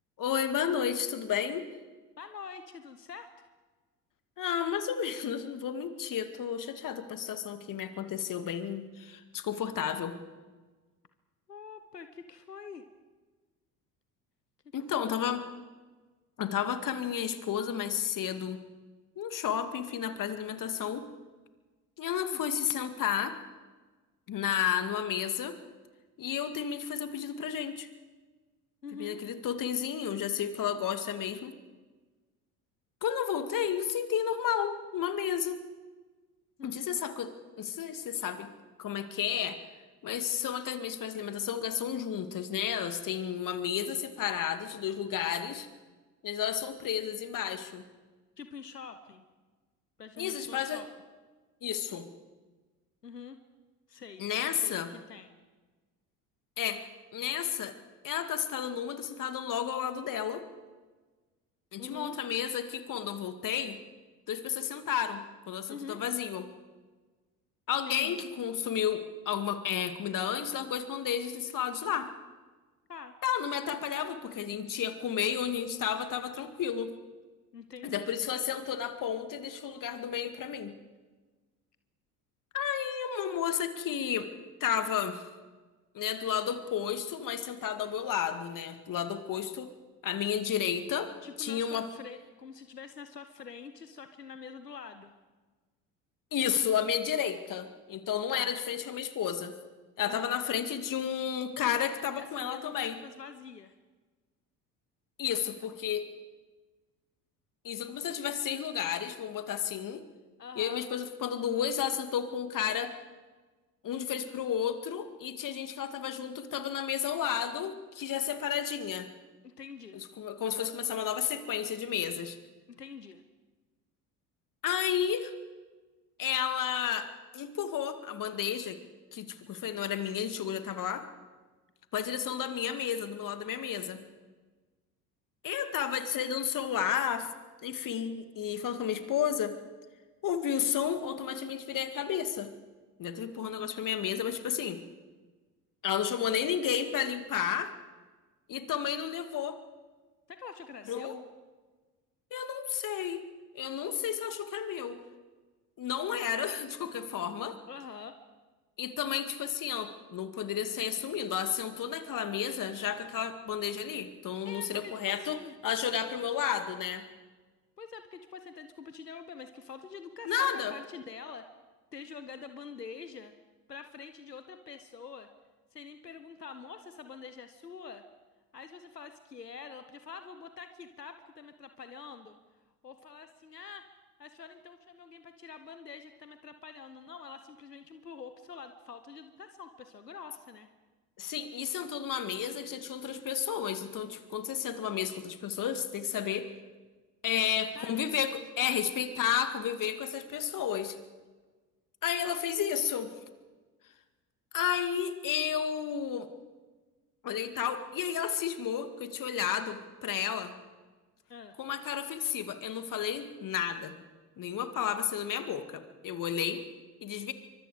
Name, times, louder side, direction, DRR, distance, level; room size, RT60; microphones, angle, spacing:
voice 1, 0.2-1.7 4.4-10.2 14.7-15.4 16.4-18.6 19.2-21.1 22.0-23.4 24.3-25.6 26.2-27.9 29.0-31.6 33.0-35.6 36.6-38.5 38.8-39.6 40.0-45.7 46.2-47.8 50.2-50.8 51.6-52.1 54.2-54.9 56.6-56.8 57.1-57.8 58.0-60.4 61.7-63.8 64.3-66.4 67.7-72.1 73.2-76.9 77.8-80.7 82.5-84.3 84.6-85.3 85.9-89.7 90.0-91.1 91.4-91.9 96.3-99.5 100.0-103.0 105.2-106.1 107.6-110.0 110.6-112.9 113.8-119.1 120.2-122.4 124.6-125.3 126.2-128.8 129.1-131.1 131.9-134.0 135.4-137.3 137.6-139.6 140.2-142.5 143.0-144.8 145.8-147.7 148.5-149.6 150.9-151.2 152.3-153.2 153.5-155.0 155.8-157.6 158.8-167.0 170.3-170.7 191.2-196.5 197.2-201.0 202.0-203.1 204.5-206.3 207.2-210.5 211.6-214.0 214.4-216.6 217.0-217.3, left 9 dB, 40° left, 9 dB, 2.2 m, -32 dB
voice 2, 2.2-3.5 11.5-12.9 14.6-15.2 22.2-22.4 28.8-29.2 36.6-36.8 48.4-49.3 50.0-50.9 53.0-53.4 53.9-54.3 54.6-55.3 61.8-62.2 65.7-66.0 67.9-68.2 72.9-73.2 77.5-78.1 91.2-95.1 98.3-98.5 100.0-100.4 102.1-103.8 105.4-105.7 110.4-110.8 119.4-120.0 120.4-120.7 122.7-123.2 150.3-151.2 157.7-158.2 164.4-165.6 167.8-171.5 171.9-173.3 173.7-175.3 175.7-178.0 178.5-182.4 182.8-183.9 184.2-190.7 197.3-198.1 198.6-198.8 211.3-211.6, left 6 dB, 90° left, 10 dB, 1.0 m, -46 dB
27.5 x 24.5 x 5.0 m, 1.3 s
figure-of-eight pair, 60°, 48 cm